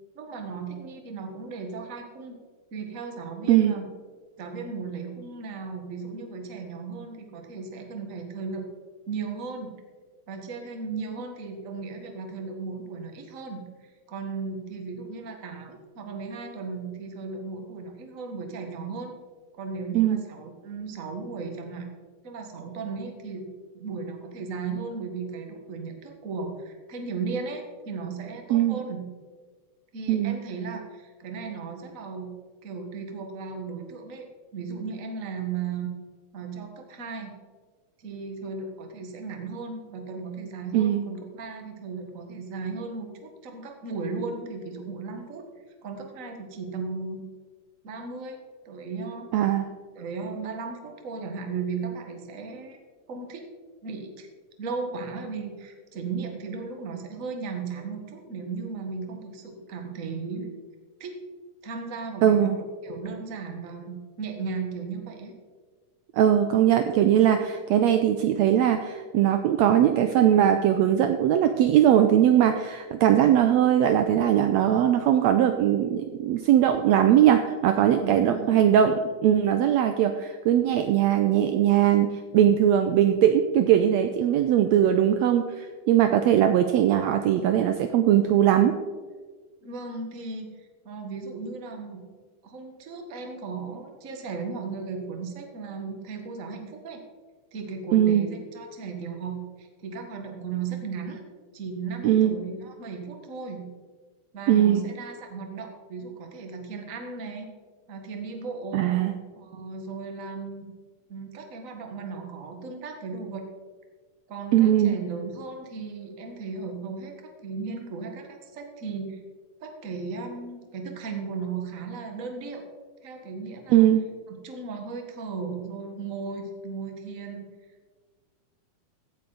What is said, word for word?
Lúc mà nó thích nghi thì nó cũng để cho hai khung, tùy theo giáo viên Ừ. là giáo viên muốn lấy khung nào. Ví dụ như với trẻ nhỏ hơn thì có thể sẽ cần phải thời lực nhiều hơn, và chia thêm nhiều hơn thì đồng nghĩa với việc là thời lượng mỗi buổi nó ít hơn. Còn thì ví dụ như là tám hoặc là mười hai tuần thì thời lượng mỗi buổi nó ít hơn với trẻ nhỏ hơn. Còn nếu như mà Ừ. sáu sáu buổi chẳng hạn, tức là sáu tuần ấy, thì buổi nó có thể dài hơn, bởi vì cái độ tuổi nhận thức của thanh thiếu niên ấy thì nó sẽ Ừ. tốt hơn. Thì Ừ. em thấy là cái này nó rất là kiểu tùy thuộc vào đối tượng đấy. Ví dụ như em làm mà ờ, cho cấp hai thì thời lượng có thể sẽ ngắn hơn và tuần có thể dài Ừ. hơn. Còn cấp ba thì thời lượng có thể dài hơn một chút trong các buổi luôn, thì ví dụ bốn lăm phút. Còn cấp hai thì chỉ tầm ba mươi tới ờ, À. tới ờ, ba lăm phút thôi chẳng hạn, bởi vì các bạn ấy sẽ không thích bị lâu quá. Bởi vì chánh niệm thì đôi lúc nó sẽ hơi nhàm chán một chút nếu như mà mình không thực sự cảm thấy thích tham gia vào cái hoạt Ừ. động kiểu đơn giản và nhẹ nhàng kiểu như vậy ấy. Ờ, công nhận kiểu như là cái này thì chị thấy là nó cũng có những cái phần mà kiểu hướng dẫn cũng rất là kỹ rồi, thế nhưng mà cảm giác nó hơi gọi là thế nào nhỉ, nó nó không có được sinh động lắm ấy nhỉ. Nó có những cái động, hành động, ừ, nó rất là kiểu cứ nhẹ nhàng nhẹ nhàng, bình thường bình tĩnh, kiểu kiểu như thế, chị không biết dùng từ có đúng không, nhưng mà có thể là với trẻ nhỏ thì có thể nó sẽ không hứng thú lắm. Vâng, thì ờ, ví dụ như là hôm trước em có chia sẻ với mọi người cái cuốn sách là Thầy cô giáo hạnh phúc ấy, thì cái cuốn đấy Ừ. dành cho trẻ tiểu học. Thì các hoạt động của nó rất ngắn, chỉ năm Ừ. tới bảy phút thôi, và Ừ. nó sẽ đa dạng hoạt động. Ví dụ có thể là thiền ăn này, à, thiền đi bộ, À. ờ, rồi là ừ, các cái hoạt động mà nó có tương tác với đồ vật. Còn các Ừ. trẻ lớn hơn thì em thấy ở hầu hết các cái nghiên cứu hay các các sách thì các cái um, cái thực hành của nó khá là đơn điệu, theo cái nghĩa là Ừ. tập trung vào hơi thở rồi ngồi ngồi thiền.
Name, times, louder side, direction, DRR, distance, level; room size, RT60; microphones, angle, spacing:
voice 1, 0.1-2.4 2.7-3.9 4.4-8.7 9.1-9.7 10.3-19.1 19.6-21.9 22.2-23.5 23.7-29.1 29.9-32.3 32.6-34.3 34.5-35.9 36.3-37.3 38.0-45.4 45.8-47.2 47.8-48.4 48.6-49.3 49.9-52.8 53.1-53.5 53.8-54.3 54.6-60.5 61.0-61.2 61.6-65.3 78.0-78.6 89.6-92.0 92.4-97.0 97.5-101.2 101.5-103.7 104.3-107.5 107.9-108.9 109.4-110.7 111.1-113.5 114.3-119.2 119.6-122.6 123.0-123.9 124.3-127.5, right 4 dB, 40° right, 4 dB, 1.2 m, -36 dB
voice 2, 40.7-41.1 49.3-49.6 62.2-62.6 66.1-82.1 82.3-88.8 97.9-98.3 102.0-102.4 104.5-104.8 108.7-109.1 114.5-115.0 123.7-124.1, right 10 dB, 80° right, 7 dB, 1.6 m, -20 dB
15.5 x 9.2 x 3.9 m, 1.4 s
omnidirectional pair, 3.6 m